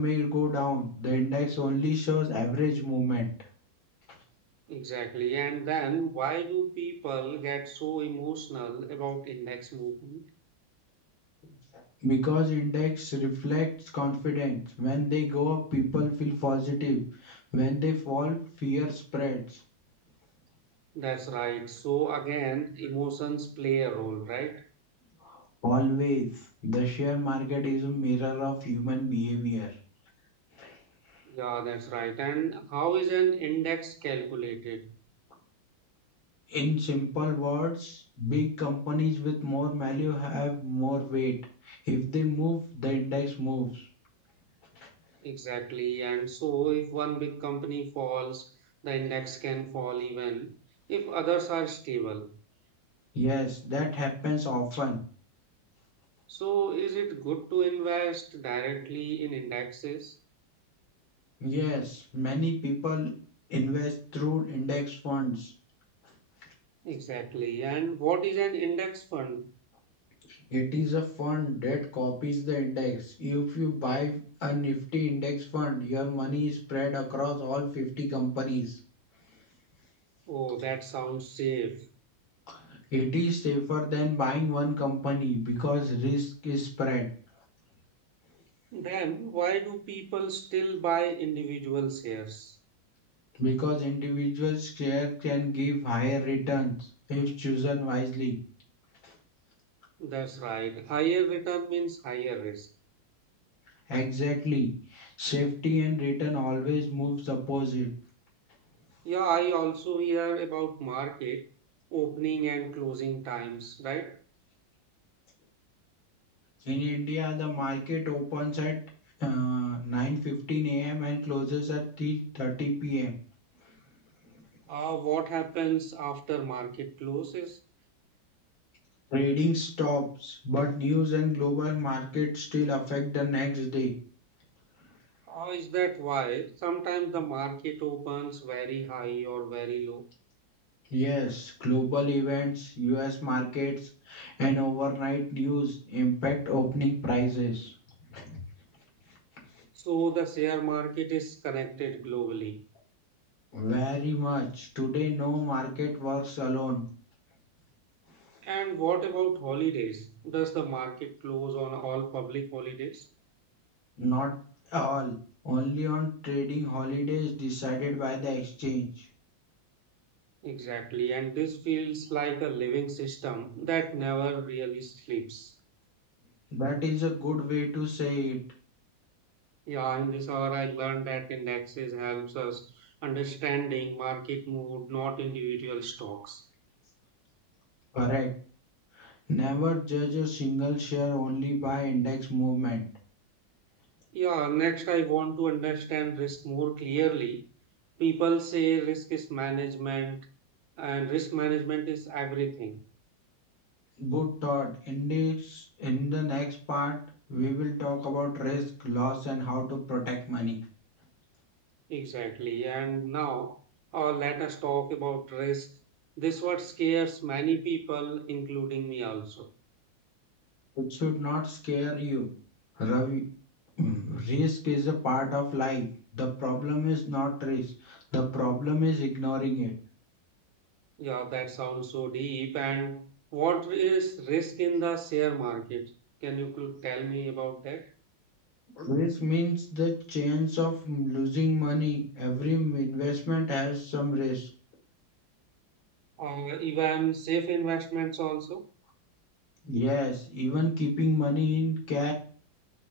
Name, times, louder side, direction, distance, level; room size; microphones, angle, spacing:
voice 1, 0.0-3.3 12.0-13.7 13.9-19.6 25.2-29.7 30.6-30.8 36.5-41.3 41.6-43.9 53.1-55.0 61.4-63.1 63.5-65.5 70.3-78.8 82.5-87.1 93.4-96.7 97.1-98.4 99.0-99.1 103.9-107.9 116.6-118.8 119.2-123.1 129.1-133.9 137.2-137.3 140.9-147.7 148.1-148.4 153.5-156.9 164.0-164.4 164.7-165.1 165.4-169.0 176.5-178.4 187.9-188.3 189.0-192.9 204.0-207.0 207.3-210.6 220.8-222.3 222.8-223.2 223.8-225.9 226.1-229.7 238.8-244.5 249.6-252.1, left 1 dB, 80° left, 2.5 m, -29 dB
voice 2, 4.7-10.2 20.9-24.6 31.3-35.0 45.2-48.5 48.8-50.5 50.9-52.3 56.3-60.1 66.8-69.5 80.3-81.9 88.7-92.6 100.0-102.7 109.0-111.4 111.9-114.2 124.7-127.6 135.3-140.0 149.8-152.6 158.4-163.0 170.4-175.5 179.7-186.4 194.1-197.4 198.0-200.2 200.8-202.8 211.9-213.6 213.9-215.7 216.2-219.5 231.0-233.0 233.3-235.9 236.2-237.8 246.2-248.6, right 8 dB, 90° right, 1.6 m, -31 dB
5.6 x 3.3 x 5.2 m
omnidirectional pair, 2.1 m